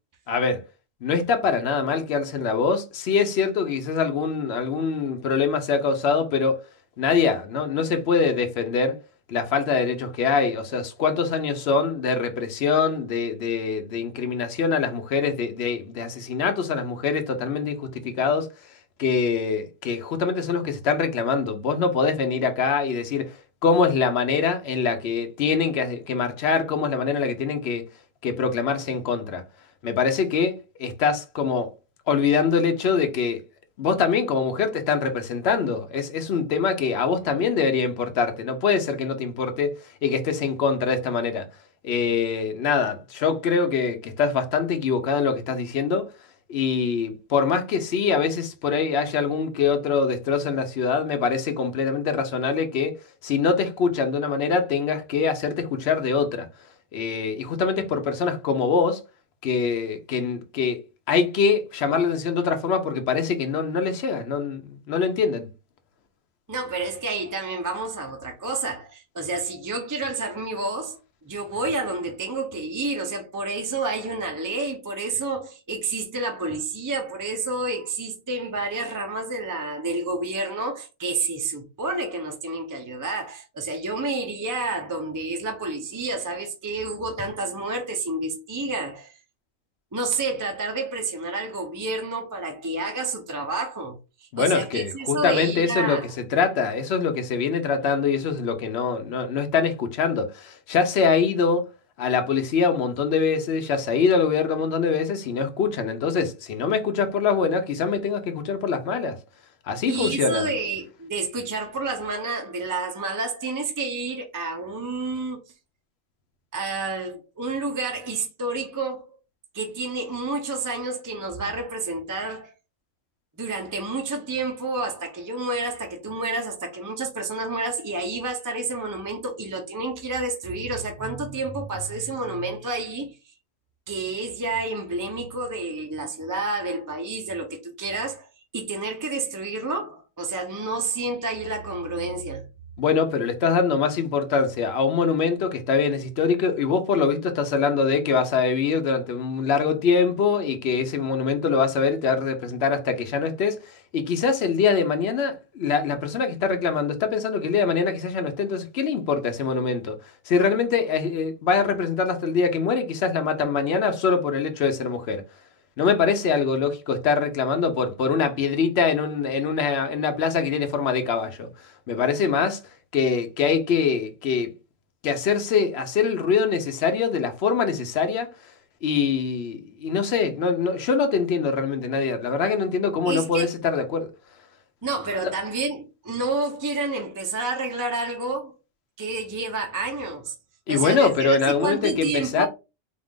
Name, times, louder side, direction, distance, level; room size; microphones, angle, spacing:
voice 1, 0.3-0.6 1.0-6.6 7.0-9.0 9.3-18.5 19.0-23.4 23.6-27.9 28.2-29.4 29.8-31.7 32.1-33.4 33.8-39.7 40.0-41.4 41.8-46.1 46.5-53.0 53.2-56.5 56.9-59.0 59.4-60.8 61.1-65.5 94.3-96.0 96.3-101.7 102.0-109.2 109.7-110.5 142.8-160.0 160.3-165.2 165.8-171.5 171.9-172.6 172.9-174.5 175.0-178.3 178.8-184.1 185.2-185.3 190.7-192.5, left 5 dB, 60° left, 0.9 m, -23 dB
voice 2, 66.5-89.2 89.9-96.1 109.9-115.4 116.5-119.1 119.5-122.5 123.4-133.1 133.9-138.3 138.5-142.4 183.1-183.5 184.8-188.5 189.0-190.3 190.7-192.5, right 3 dB, 20° right, 0.5 m, -29 dB
4.2 x 2.4 x 3.6 m
omnidirectional pair, 1.3 m